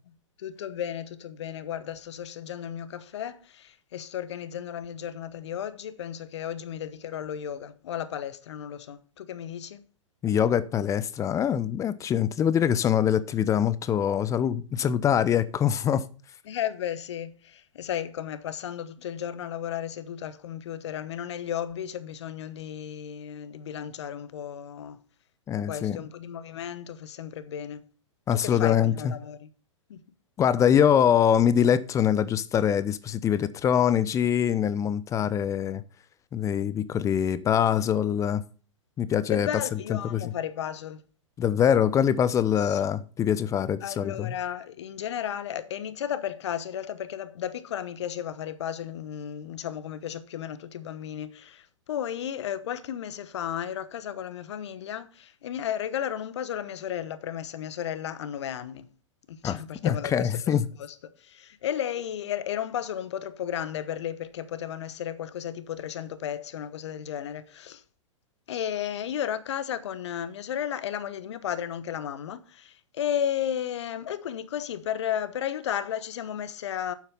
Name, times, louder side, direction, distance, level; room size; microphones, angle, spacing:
voice 1, 0.4-9.8 16.5-25.0 25.7-27.9 28.3-29.5 29.9-30.0 39.3-41.0 42.6-42.8 43.8-58.9 59.3-60.3 60.8-60.9 61.2-67.8 68.5-76.9, left 10 dB, 60° left, 1.1 m, -34 dB
voice 2, 10.2-16.0 25.5-26.1 28.3-29.1 30.4-35.8 36.3-38.4 39.0-40.3 41.4-44.3 59.4-60.6, left 9 dB, 20° left, 0.6 m, -24 dB
8.9 x 7.6 x 5.5 m
figure-of-eight pair, 105°, 17 cm